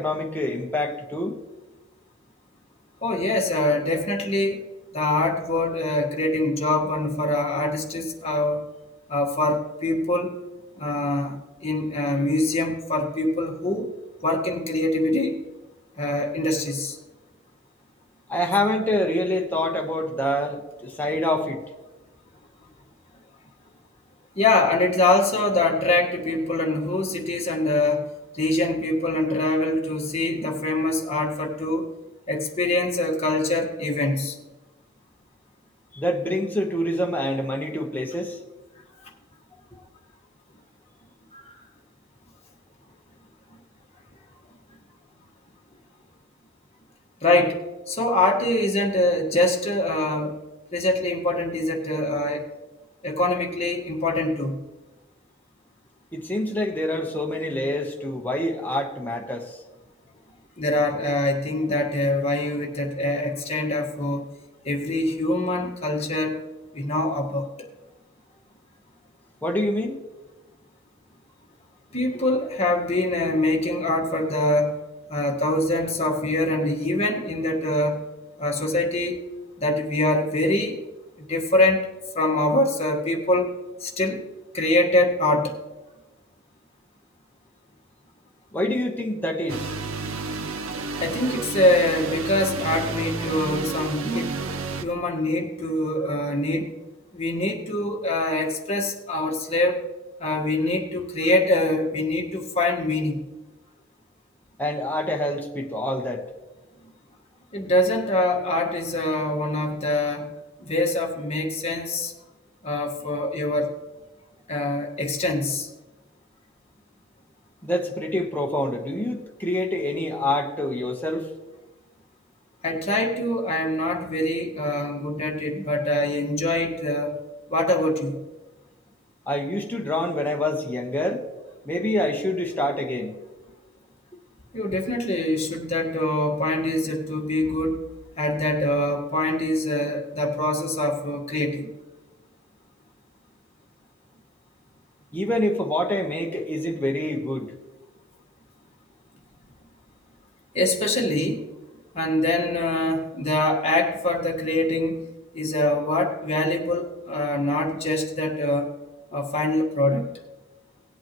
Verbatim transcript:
economic impact too. Oh yes, uh, definitely the art world uh, creating job and for uh, artists, uh, uh, for people uh, in uh, museum, for people who work in creativity uh, industries. I haven't uh, really thought about the side of it. Yeah, and it's also the attract people and who cities and uh, region people and travel to see the famous art for to experience uh, culture events. That brings uh, tourism and money to places. Right. So art isn't uh, just uh, presently important; is it uh, economically important too? It seems like there are so many layers to why art matters. There are, uh, I think, that uh, why with that uh, extent of uh, every human culture we know about. What do you mean? People have been uh, making art for the uh, thousands of years, and even in that uh, uh, society that we are very different from ours, uh, people still created art. Why do you think that is? I think it's uh, because art need to some hu- human need to uh, need we need to uh, express ourselves. Uh, we need to create. Uh, we need to find meaning. And art helps with all that. It doesn't. Uh, art is uh, one of the ways of make sense of uh, your uh, extents. That's pretty profound. Do you create any art yourself? I try to. I am not very uh, good at it, but I enjoy it. Uh, what about you? I used to draw when I was younger. Maybe I should start again. You definitely should. That uh, point is to be good at that uh, point is uh, the process of uh, creating. Even if what I make isn't very good. Especially, and then uh, the act for the creating is uh, what valuable, uh, not just that uh, uh, final product.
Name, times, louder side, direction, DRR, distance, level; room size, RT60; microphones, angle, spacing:
voice 1, 0.0-1.4 18.3-21.6 35.9-38.4 56.1-59.6 69.4-70.0 88.5-89.7 104.6-106.2 117.6-121.3 129.3-131.2 131.6-133.1 145.1-147.5, left 1 dB, 10° left, 2 dB, 1.2 m, -26 dB
voice 2, 3.0-4.6 4.9-8.6 9.1-10.4 10.8-13.9 14.2-15.4 16.0-17.0 24.4-28.0 28.3-31.8 32.3-34.3 41.3-41.5 47.2-47.6 47.9-50.3 50.7-52.4 53.0-54.6 60.6-64.2 64.6-66.4 66.7-67.5 71.9-74.8 75.1-78.0 78.4-79.2 79.6-80.8 81.2-81.9 82.1-83.5 83.8-84.3 84.5-85.5 91.0-94.4 94.8-96.7 97.1-99.8 100.2-103.2 107.5-110.3 110.6-112.1 112.6-113.7 114.5-115.7 122.6-127.2 127.5-128.1 134.5-137.8 138.2-141.7 150.5-151.4 151.9-155.0 155.3-158.7 159.1-160.1, left 1 dB, 30° left, 0 dB, 1.6 m, -24 dB
sound 1, 89.5-94.8, right 4 dB, 85° right, 0.7 m, -31 dB
18.5 x 8.1 x 3.1 m, 1.1 s
head